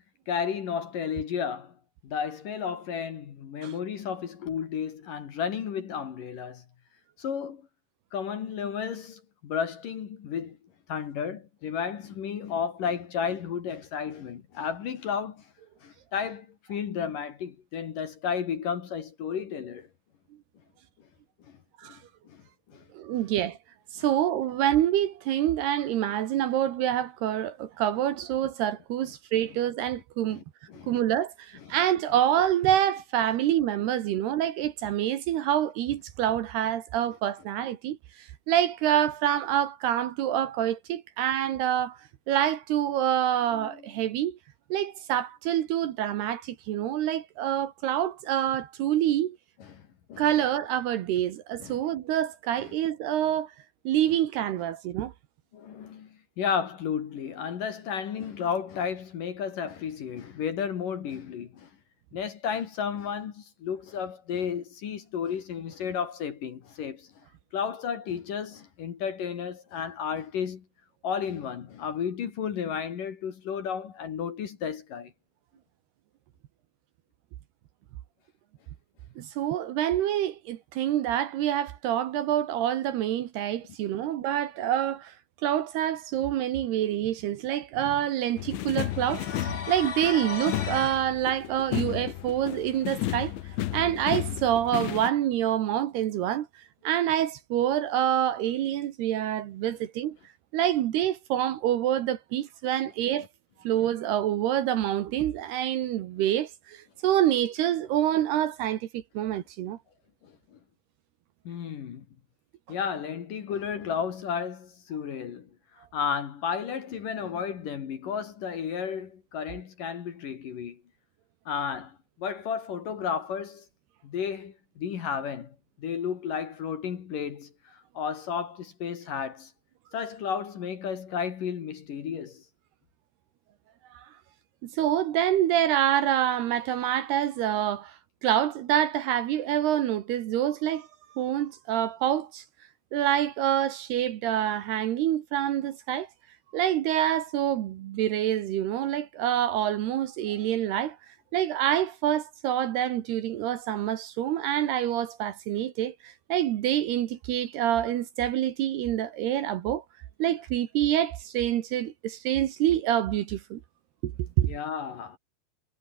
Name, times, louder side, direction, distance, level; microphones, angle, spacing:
voice 1, 0.3-1.7 2.0-6.6 7.2-7.6 8.1-10.6 10.9-15.5 15.8-19.9 21.5-21.6 21.8-22.0 22.2-22.4 22.7-22.8 23.1-23.2 24.0-24.1 30.3-30.4 30.7-30.9 43.5-43.8 49.6-50.3 51.6-51.8 55.5-61.7 62.1-67.1 67.5-70.6 71.0-75.1 88.7-88.8 93.7-94.1 103.2-103.3 110.2-110.6 111.4-112.0 112.7-115.5 115.8-120.8 121.5-123.6 124.0-129.5 129.9-132.4 164.5-165.2, left 7 dB, 55° left, 3.1 m, -33 dB
voice 2, 22.9-23.6 23.9-30.4 30.9-42.0 42.3-44.4 44.7-49.4 50.2-53.5 53.8-55.1 79.2-85.1 85.4-96.5 96.8-100.2 100.5-103.3 103.6-109.8 133.9-134.1 134.6-140.9 141.1-142.4 142.9-146.1 146.5-151.0 151.3-159.8 160.2-163.6 164.0-164.5, right 11 dB, 70° right, 3.0 m, -27 dB
sound 1, 88.4-95.1, left 14 dB, 75° left, 3.7 m, -33 dB
sound 2, 88.8-91.0, left 5 dB, 40° left, 1.4 m, -36 dB
omnidirectional pair, 5.4 m